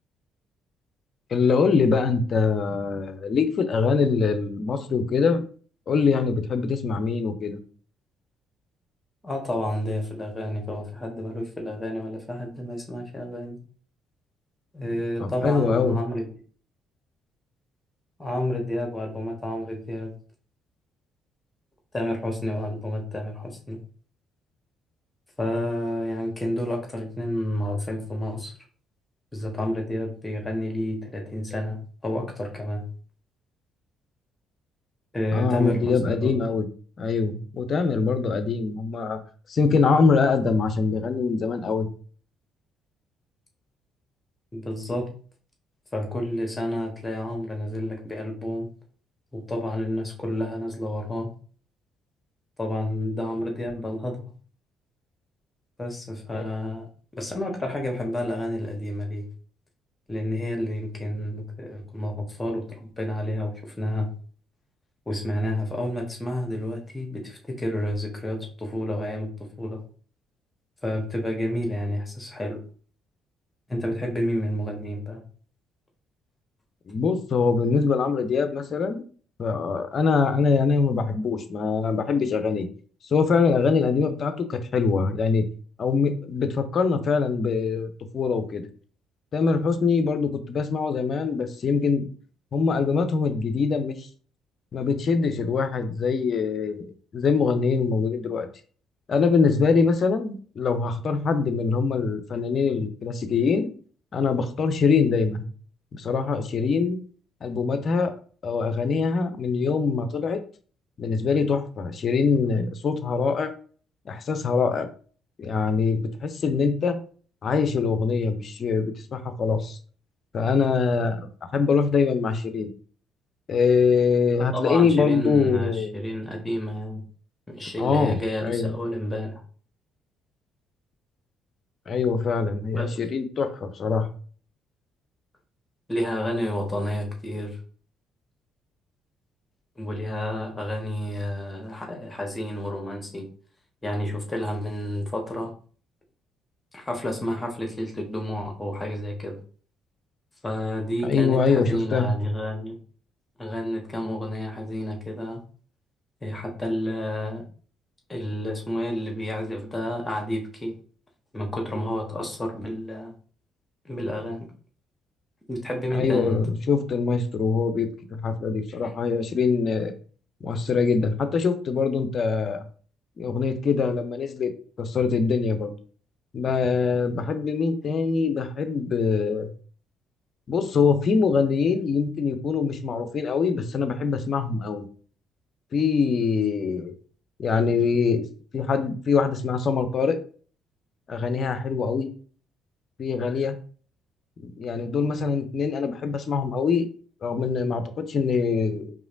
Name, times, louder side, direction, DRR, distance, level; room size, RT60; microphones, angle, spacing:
voice 1, 1.3-5.5 5.9-7.6 15.2-16.0 35.3-36.7 37.0-39.2 39.5-41.9 56.3-56.4 76.9-79.0 79.4-82.7 83.1-85.5 85.8-88.6 89.3-92.1 92.5-94.1 94.7-96.9 97.1-98.5 99.1-103.7 104.1-105.4 105.9-107.0 107.4-108.1 108.4-110.4 111.0-113.5 114.1-114.9 115.4-117.0 117.4-119.8 120.3-122.7 123.5-126.0 127.8-128.7 131.9-134.1 151.0-152.1 165.9-169.9 170.4-172.6 173.2-174.5 174.8-175.7 176.3-179.5 180.5-184.9 185.7-186.9 187.4-188.3 188.5-190.2 191.1-192.1 193.0-193.5 194.4-196.9 197.2-198.9, left 5 dB, 50° left, 9 dB, 0.6 m, -23 dB
voice 2, 9.2-13.6 14.7-16.2 18.2-20.1 21.9-23.8 25.4-28.5 29.3-32.9 35.1-36.3 44.5-45.0 45.9-48.7 49.3-51.3 52.6-54.2 55.8-59.3 60.1-64.1 65.1-69.8 70.8-72.6 73.7-75.2 124.5-127.0 127.5-129.4 132.8-133.0 135.9-137.6 139.8-143.3 143.8-145.5 146.7-149.4 150.4-152.8 153.4-155.4 156.2-157.4 158.1-160.7 161.3-163.1 163.8-164.5 165.5-166.4, left 1 dB, 20° left, 1 dB, 1.4 m, -30 dB
4.9 x 2.7 x 2.6 m, 0.42 s
hypercardioid pair, 45°, 0 cm